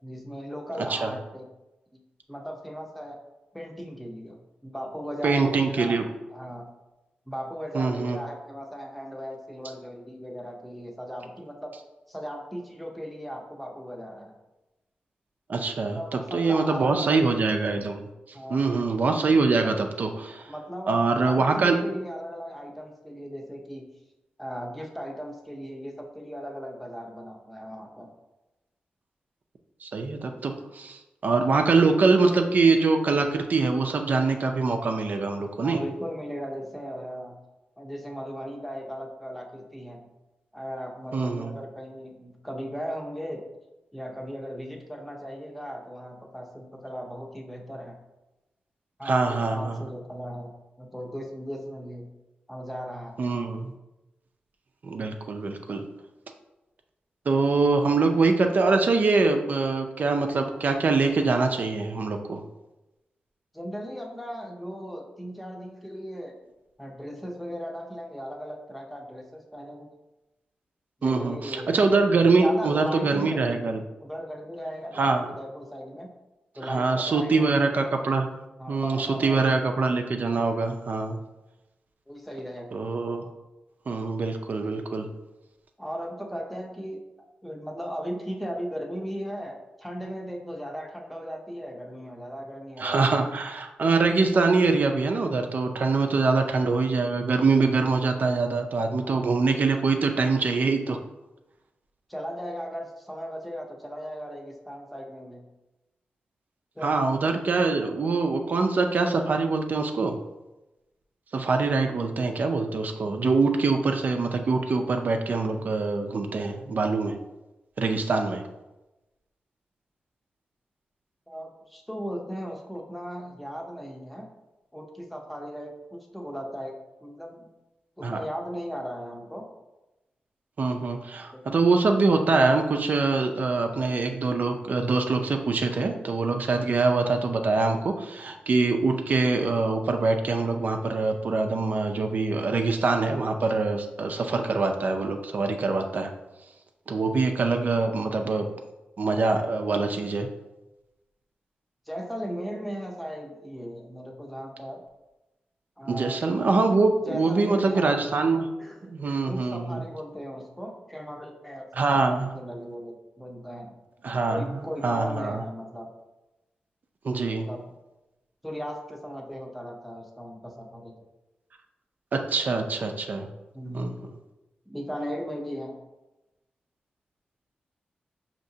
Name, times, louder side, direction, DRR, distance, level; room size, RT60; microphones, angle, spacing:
voice 1, 0.0-1.4 1.9-2.0 2.3-3.2 3.5-6.0 6.3-6.7 7.3-11.7 12.1-14.4 15.9-17.4 18.3-18.7 20.5-23.9 24.4-28.1 35.6-37.4 37.8-40.1 40.5-43.4 43.9-48.0 49.0-52.1 52.5-53.3 63.5-66.4 66.8-69.9 71.0-71.7 72.4-76.2 76.5-77.8 78.6-79.6 82.1-82.8 85.8-93.3 102.1-105.5 106.7-107.0 121.3-124.3 124.7-127.5 128.0-129.5 131.3-131.7 136.5-136.7 151.9-154.8 155.8-156.2 157.1-158.0 158.6-163.7 164.3-165.9 167.3-167.7 168.4-171.0 173.5-174.0 174.7-175.8, equal, ahead, 1 dB, 0.7 m, -37 dB
voice 2, 0.8-1.1 5.2-6.1 7.7-8.2 15.5-18.0 18.5-20.5 20.9-21.7 29.8-35.8 41.1-41.5 49.0-49.8 53.2-53.7 54.8-55.8 57.3-62.4 71.0-73.8 74.9-75.3 76.6-78.4 78.7-81.2 82.7-83.3 83.9-85.1 92.8-101.0 106.8-110.2 111.3-117.2 117.8-118.4 128.0-128.2 130.6-146.1 146.9-148.5 149.0-150.3 155.9-158.5 158.9-159.8 161.7-162.3 164.0-165.4 167.0-167.5 172.1-173.3 173.7-173.9, right 3 dB, 55° right, 5 dB, 0.4 m, -24 dB
5.2 x 2.8 x 2.7 m, 1.0 s
cardioid pair, 75°, 3 cm